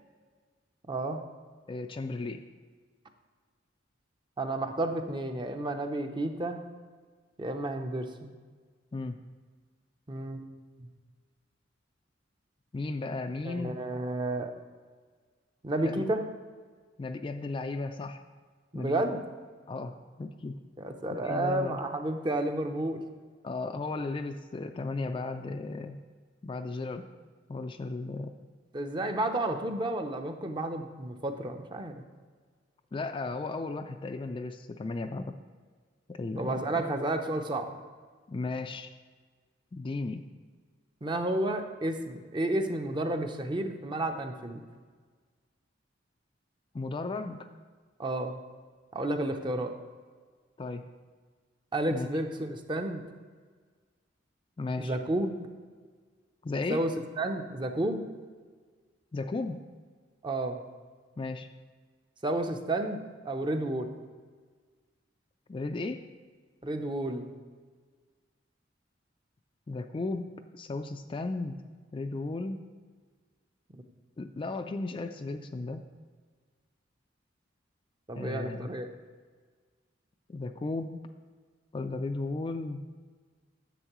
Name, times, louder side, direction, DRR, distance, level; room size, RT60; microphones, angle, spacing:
voice 1, 0.9-1.2 4.4-6.6 7.4-8.3 10.1-10.5 10.8-10.9 13.5-14.5 15.6-16.2 18.7-19.2 20.8-23.0 28.7-32.0 36.4-37.7 41.0-44.6 48.0-48.4 48.9-49.8 51.7-53.0 54.8-55.3 56.7-56.9 57.2-58.0 60.2-60.6 62.2-63.9 66.6-67.3 73.7-73.8 78.1-78.9, right 1 dB, 25° right, 5 dB, 0.6 m, -31 dB
voice 2, 1.7-2.5 8.9-9.2 12.7-13.8 15.8-16.0 17.0-18.2 18.7-19.1 19.7-20.6 21.2-21.8 23.4-26.0 26.4-27.1 27.5-28.4 32.9-35.4 36.1-36.8 38.3-38.9 39.7-40.2 46.7-47.5 50.6-50.8 51.9-52.1 54.6-55.0 56.4-56.9 59.1-59.6 61.2-61.5 65.5-66.1 69.7-71.6 71.9-72.7 74.2-75.8 78.1-78.7 80.3-81.0 81.7-82.8, left 3 dB, 25° left, 7 dB, 0.3 m, -35 dB
10.0 x 7.2 x 3.0 m, 1.5 s
head